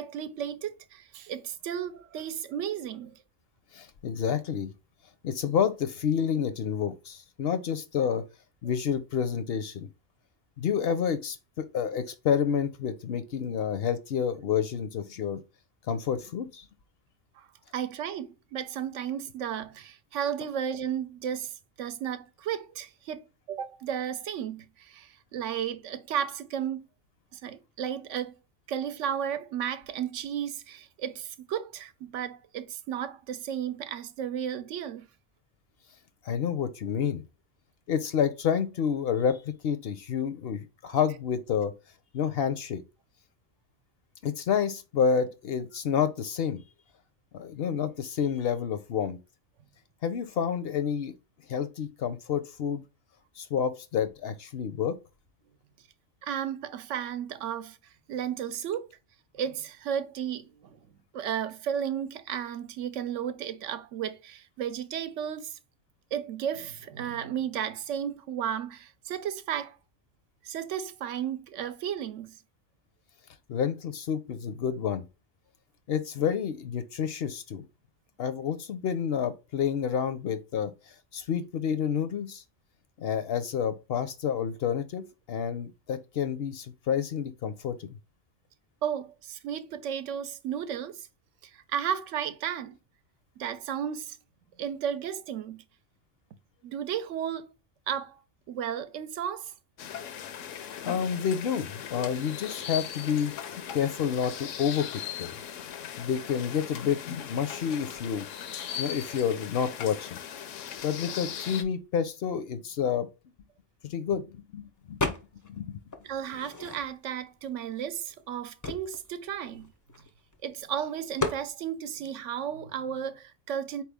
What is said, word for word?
Perfectly plated, it still tastes amazing. Exactly. It's about the feeling it invokes, not just the visual presentation. Do you ever exp- uh, experiment with making uh, healthier versions of your comfort foods? I tried, but sometimes the healthy version just does not quite hit the same. Like a capsicum, sorry, like a cauliflower mac and cheese. It's good, but it's not the same as the real deal. I know what you mean. It's like trying to uh, replicate a hu- hug with a you know handshake. It's nice, but it's not the same. Uh, you know, not the same level of warmth. Have you found any healthy comfort food swaps that actually work? I'm a fan of lentil soup. It's hearty, uh, filling, and you can load it up with vegetables. It gives uh, me that same warm, satisfac- satisfying uh, feelings. Lentil soup is a good one. It's very nutritious too. I've also been uh, playing around with uh, sweet potato noodles uh, as a pasta alternative, and that can be surprisingly comforting. Oh, sweet potatoes noodles. I have tried that. That sounds interesting. Do they hold up well in sauce? Um, they do. Uh, you just have to be careful not to overcook them. They can get a bit mushy if you, you know, if you're not watching. But with a creamy pesto, it's uh, pretty good. I'll have to add that to my list of things to try. It's always interesting to see how our culti-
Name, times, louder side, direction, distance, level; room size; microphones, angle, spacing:
voice 1, 0.0-3.2 17.4-17.5 17.7-26.9 27.3-28.3 28.7-35.1 56.2-57.8 58.1-58.9 59.3-60.8 61.1-65.5 66.1-69.8 70.4-72.4 88.8-91.0 91.4-92.8 93.4-94.2 94.6-95.6 96.6-97.5 97.9-98.2 98.5-99.5 116.0-119.7 120.4-123.8, right 9 dB, 80° right, 0.9 m, -34 dB
voice 2, 3.7-4.7 5.2-8.2 8.6-9.9 10.6-15.4 15.9-16.7 36.2-37.2 37.9-41.7 42.1-42.8 44.2-46.6 47.3-49.2 50.0-51.1 51.5-52.8 53.4-55.0 73.5-75.0 75.9-77.6 78.2-80.7 81.1-82.4 83.0-87.9 100.5-103.3 103.7-105.3 106.0-108.3 108.8-110.2 110.8-113.1 113.8-115.1 115.5-115.8, left 7 dB, 65° left, 0.7 m, -29 dB
sound 1, 99.8-111.6, left 9 dB, 85° left, 1.0 m, -39 dB
sound 2, 115.0-115.6 115.9-117.2 117.8-117.9 118.1-120.3 121.2-121.5, left 3 dB, 30° left, 0.3 m, -34 dB
4.3 x 3.0 x 3.4 m
omnidirectional pair, 1.3 m